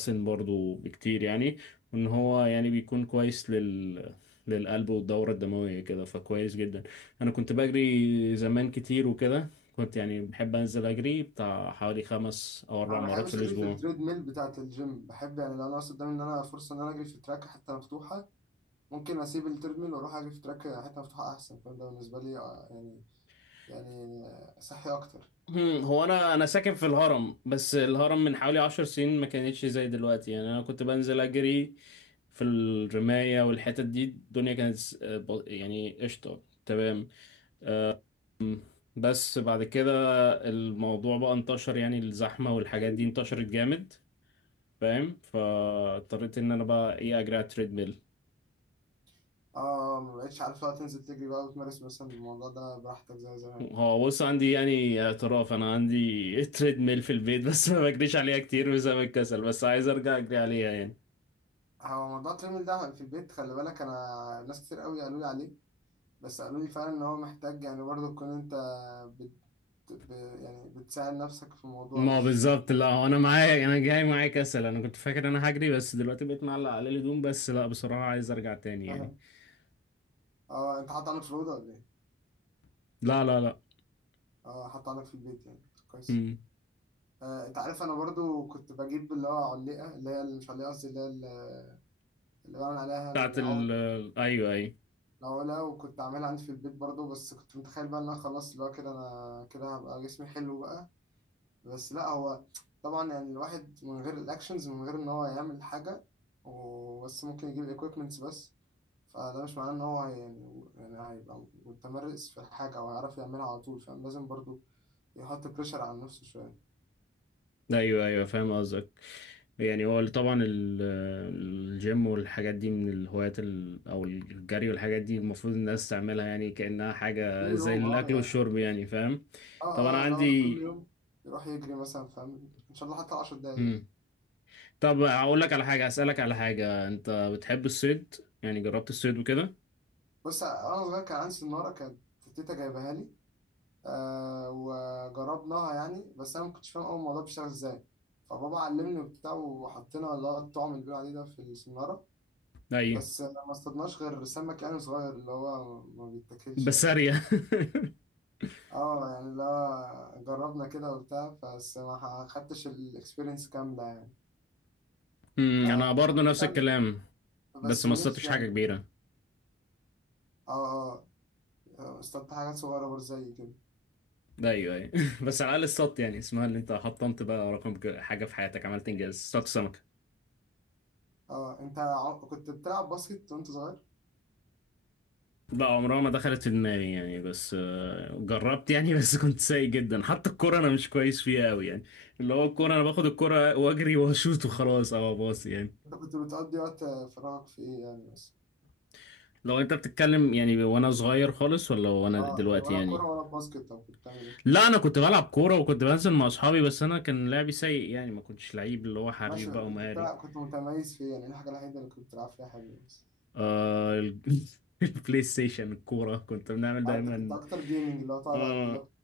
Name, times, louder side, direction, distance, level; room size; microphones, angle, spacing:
voice 1, 0.0-4.1 4.5-9.5 9.8-13.7 25.5-32.0 32.4-36.4 36.7-37.3 37.6-37.9 38.4-38.6 39.0-43.9 44.8-48.0 53.6-60.9 71.9-79.1 83.0-83.5 86.1-86.4 93.1-94.7 117.7-130.6 133.6-133.8 134.5-138.0 138.4-139.5 152.7-153.0 156.6-157.9 158.4-158.6 165.4-167.0 167.6-168.8 174.4-179.7 185.5-195.7 198.9-199.2 199.4-203.0 204.2-210.0 213.3-214.5 214.8-217.4 218.3-218.8, left 4 dB, 60° left, 0.3 m, -28 dB
voice 2, 12.9-18.3 18.9-23.0 23.7-25.3 49.5-53.7 61.8-65.6 66.2-69.3 69.9-72.4 78.9-79.1 80.5-81.8 84.4-85.6 85.9-86.1 87.2-91.8 92.4-93.6 95.2-100.9 101.6-102.4 102.8-106.0 106.4-108.5 109.1-114.6 115.2-116.6 127.4-128.4 129.6-130.8 131.2-133.7 140.2-142.0 142.3-143.1 143.8-147.8 148.3-152.0 152.9-156.9 158.7-164.1 165.6-166.6 167.5-168.5 170.5-171.1 171.7-173.5 181.3-183.8 192.6-192.7 195.8-198.3 202.2-204.4 209.2-213.0 216.8-218.9, equal, 20° right, 0.9 m, -38 dB
2.7 x 2.2 x 2.3 m
head